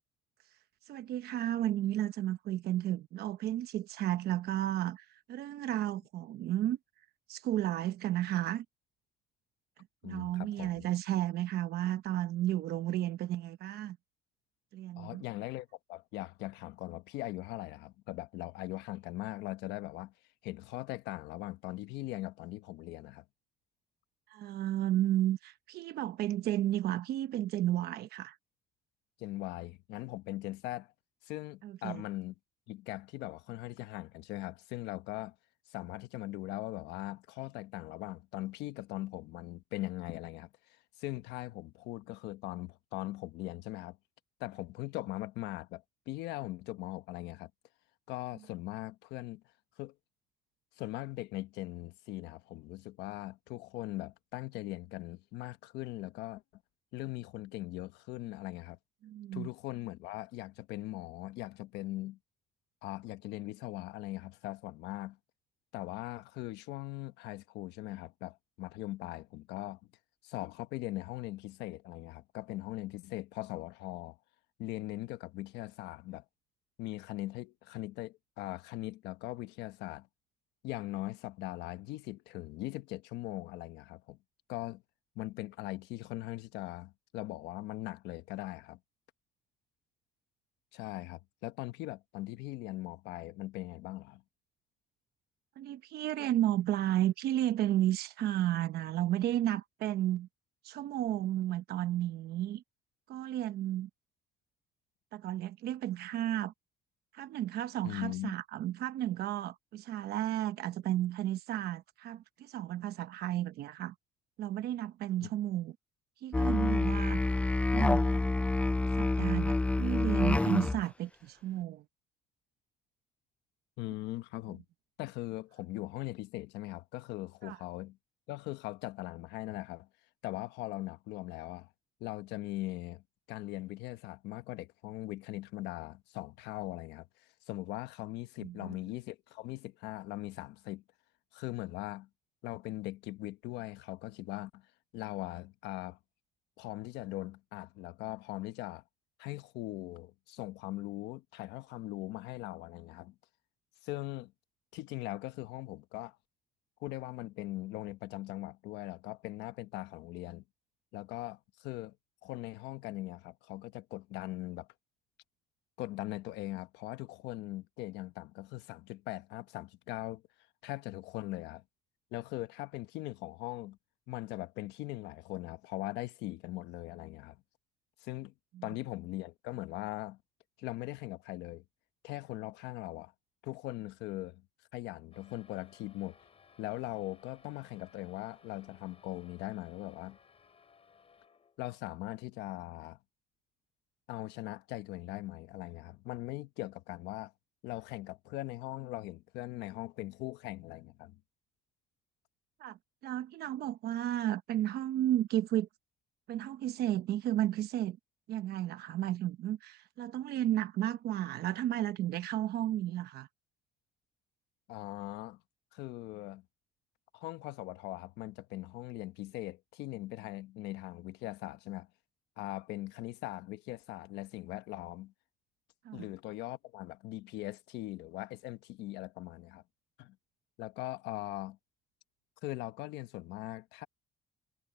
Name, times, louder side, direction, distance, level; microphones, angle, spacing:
voice 1, 0.9-6.8 7.3-8.6 10.0-14.0 14.7-15.2 24.3-28.4 31.6-32.0 59.0-59.5 95.6-100.3 100.6-102.6 103.1-103.9 105.1-106.5 107.1-113.9 114.4-115.7 116.2-117.2 117.7-118.2 118.9-121.8 127.4-127.6 138.4-138.7 178.5-178.7 202.6-202.8 203.0-205.7 206.3-208.0 208.3-213.3 225.8-226.1, right 13 dB, 70° right, 1.0 m, -33 dB
voice 2, 10.0-10.9 15.0-20.1 20.4-23.2 29.2-30.9 31.2-32.3 32.7-35.3 35.7-44.0 44.4-47.5 48.1-49.4 49.8-49.9 50.8-56.4 56.9-58.8 59.3-62.2 62.8-65.2 65.7-69.8 70.2-74.2 74.6-76.2 76.8-80.1 80.6-84.2 84.5-84.8 85.1-88.8 90.7-94.2 107.8-108.3 115.2-115.3 123.8-124.6 125.0-128.0 128.3-129.9 130.2-131.7 132.0-133.0 133.3-140.8 141.3-142.1 142.4-144.6 144.9-146.0 146.6-148.8 149.2-153.1 153.8-154.3 154.7-156.2 156.8-160.4 160.9-161.9 162.2-164.7 165.8-170.2 170.6-171.6 172.1-173.8 174.1-177.4 178.0-178.3 178.6-180.2 180.6-181.6 182.0-183.1 183.4-184.4 184.7-186.2 186.6-190.2 191.6-193.0 194.1-197.3 197.6-201.2 214.7-215.4 215.7-216.4 217.1-221.9 222.4-225.1 225.9-229.6 230.0-230.2 230.6-231.6 232.4-233.9, left 17 dB, 90° left, 1.1 m, -40 dB
Musical instrument, 116.3-120.8, left 2 dB, 5° left, 0.3 m, -28 dB
sound 1, 185.1-191.7, left 6 dB, 35° left, 5.9 m, -62 dB
cardioid pair, 110°, 17 cm